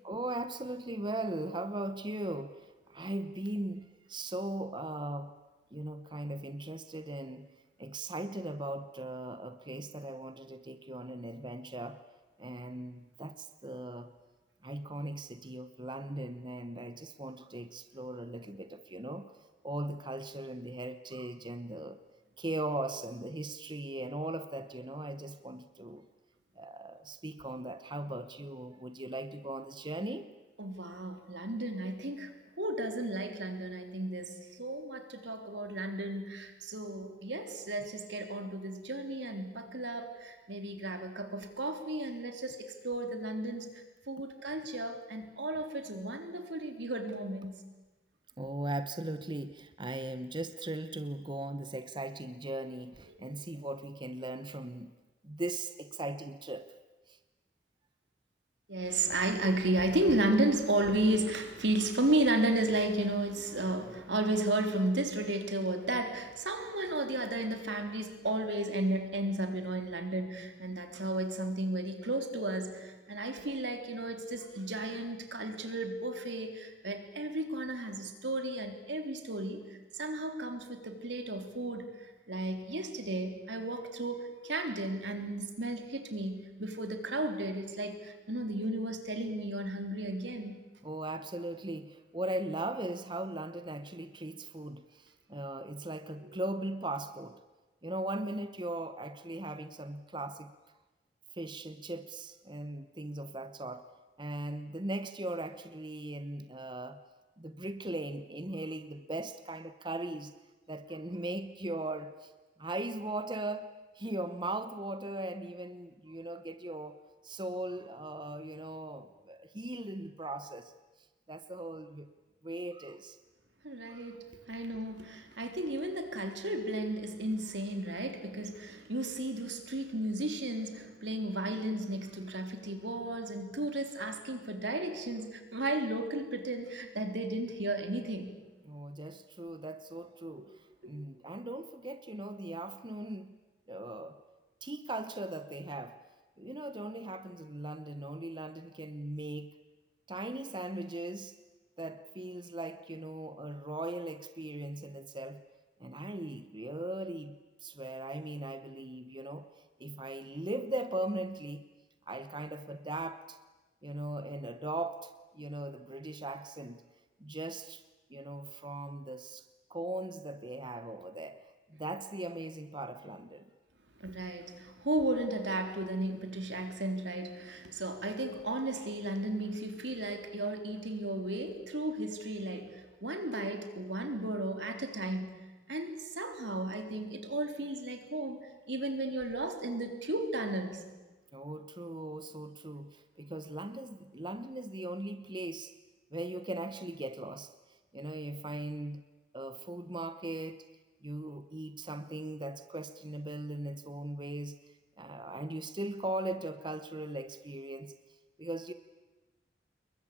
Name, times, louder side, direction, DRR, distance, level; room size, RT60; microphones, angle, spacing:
voice 1, 0.0-5.3 5.7-7.5 7.8-12.0 12.4-14.1 14.6-19.3 19.6-22.0 22.4-26.1 26.6-30.3 48.4-54.9 55.2-56.7 57.1-57.2 90.8-97.4 97.8-100.5 101.3-103.9 104.2-107.0 107.4-110.3 110.7-112.3 112.6-117.0 117.2-120.7 121.3-122.1 122.4-123.2 123.9-124.2 138.6-143.3 143.7-144.2 144.6-146.0 146.4-149.5 150.1-151.4 151.8-155.4 155.8-159.5 159.8-161.6 162.1-163.4 163.8-166.8 167.2-167.8 168.1-169.4 169.7-171.4 171.7-173.5 191.3-195.7 196.1-199.0 199.3-200.6 201.0-204.6 205.0-207.9 208.4-208.7, right 1 dB, 25° right, 11 dB, 1.0 m, -39 dB
voice 2, 30.6-32.3 32.6-47.6 53.1-53.2 58.7-79.6 79.9-90.5 123.6-138.4 174.0-185.4 185.7-188.4 188.7-190.8, right 1 dB, 85° right, 6 dB, 3.7 m, -34 dB
28.5 x 22.0 x 8.7 m, 1.2 s
head